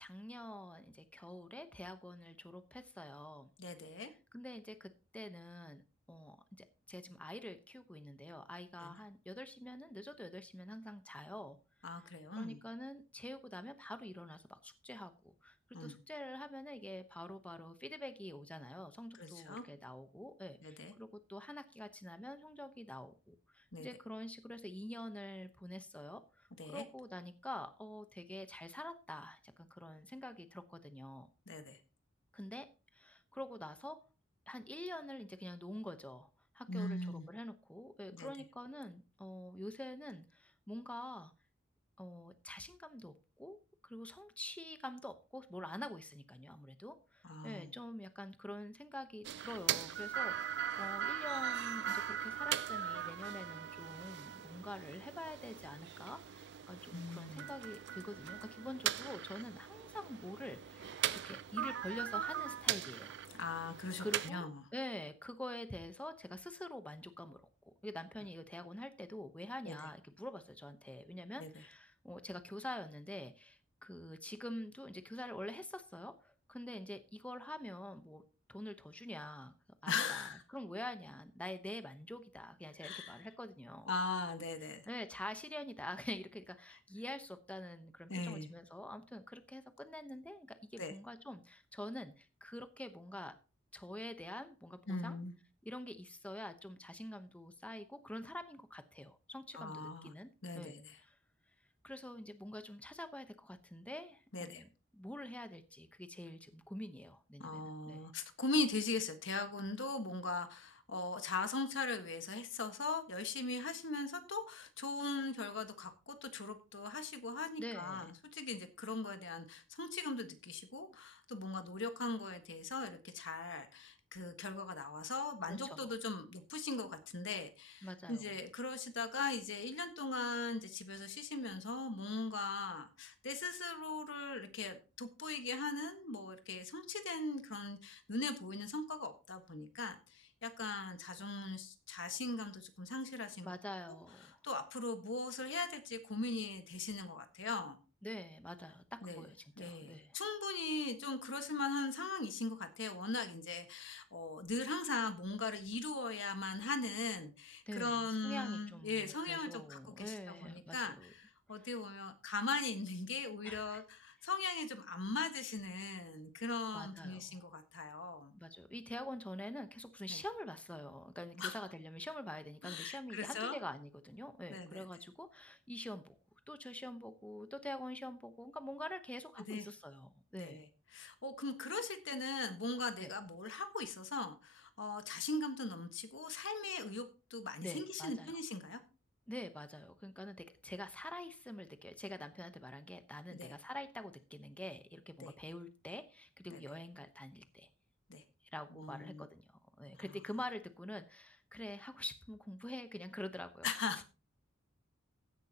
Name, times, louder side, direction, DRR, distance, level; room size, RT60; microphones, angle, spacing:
voice 1, 0.0-3.5 3.9-4.0 4.3-5.8 6.1-11.6 12.0-12.1 12.4-31.3 32.3-32.7 32.9-34.0 34.5-36.3 36.5-41.3 42.0-63.2 64.0-64.5 64.7-78.2 78.5-79.5 79.8-83.9 84.8-93.4 93.7-95.2 95.6-100.3 100.5-101.2 101.8-108.1 117.6-118.1 125.5-125.9 127.8-128.3 143.4-144.4 148.0-150.2 157.7-161.1 161.5-161.8 163.4-163.8 166.7-167.4 168.3-176.2 176.5-180.6 183.0-183.1 187.6-188.4 189.3-197.7 198.5-199.4 199.8-204.0, left 1 dB, 5° left, 9 dB, 0.9 m, -47 dB
voice 2, 3.6-4.1 8.8-9.0 11.8-12.6 15.7-16.0 19.1-19.6 20.6-20.9 23.7-23.9 26.6-26.8 31.5-31.8 36.7-37.3 38.1-38.3 47.2-47.7 56.9-57.5 63.3-64.6 69.6-69.7 71.4-71.5 79.9-80.4 82.8-83.2 83.9-84.9 88.1-88.5 90.8-90.9 94.9-95.3 99.5-100.1 100.4-101.0 104.3-104.6 107.4-143.5 144.4-147.8 149.0-149.2 149.6-168.3 170.1-170.2 171.4-171.6 172.6-173.6 174.5-174.8 179.5-179.6 180.4-180.7 180.9-187.0 187.3-188.8 193.3-193.5 195.2-195.3 196.5-196.6 198.1-198.2 198.7-199.2 203.6-204.0, left 3 dB, 65° left, 8 dB, 1.5 m, -40 dB
sound 1, 49.2-64.3, right 10 dB, 60° right, 0.5 m, -40 dB
15.5 x 10.5 x 2.9 m, 0.32 s
head